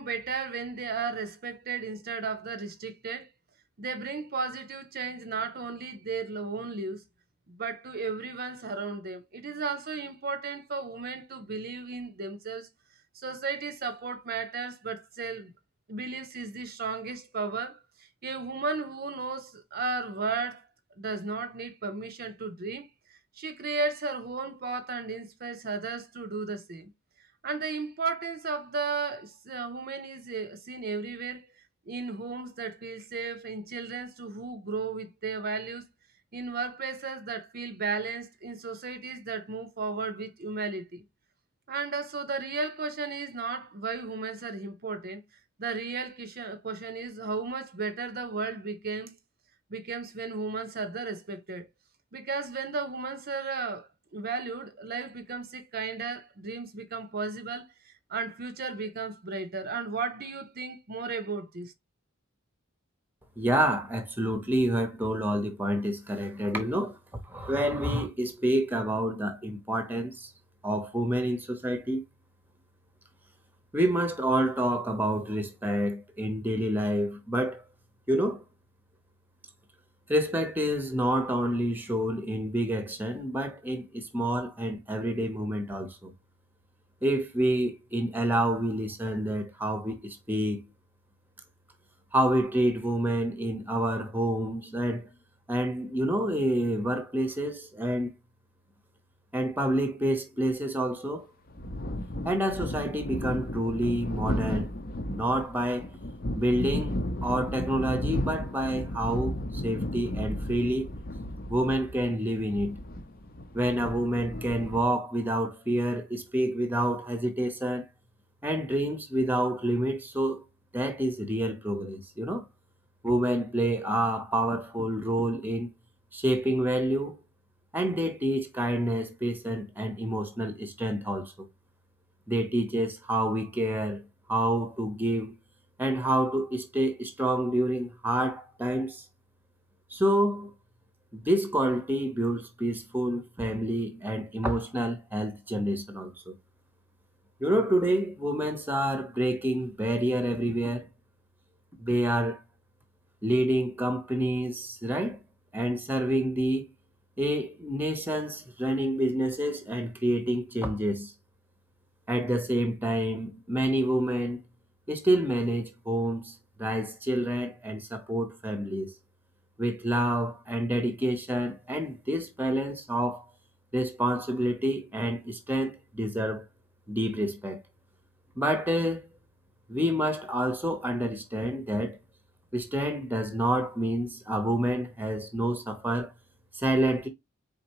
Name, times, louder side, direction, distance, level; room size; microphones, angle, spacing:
voice 1, 0.0-3.3 3.8-7.0 7.5-12.7 13.2-15.5 15.9-17.8 18.2-20.7 21.0-22.9 23.4-26.9 27.4-31.5 31.9-35.8 36.3-41.0 41.7-45.2 45.6-49.1 49.7-51.7 52.1-57.7 58.1-61.7, right 4 dB, 45° right, 0.6 m, -34 dB
voice 2, 63.4-67.0 67.2-70.3 70.6-72.0 73.7-77.6 78.1-78.4 80.1-86.1 87.0-90.6 92.1-95.1 95.5-98.1 99.3-101.3 102.2-104.8 105.1-105.9 106.3-110.9 111.5-112.8 113.5-117.9 118.4-120.4 120.7-122.4 123.0-125.7 126.1-127.2 127.7-131.5 132.3-135.4 135.8-139.0 139.9-140.5 141.1-146.3 147.4-150.9 151.8-152.4 153.2-155.2 155.5-156.7 157.2-161.1 162.1-164.4 164.9-168.9 169.6-173.2 173.7-176.4 176.9-177.6 178.4-179.0 179.7-182.0 182.5-186.1 186.5-187.1, right 1 dB, 10° right, 0.8 m, -28 dB
sound 1, 101.5-114.8, left 1 dB, 45° left, 0.7 m, -34 dB
4.4 x 3.8 x 2.9 m
head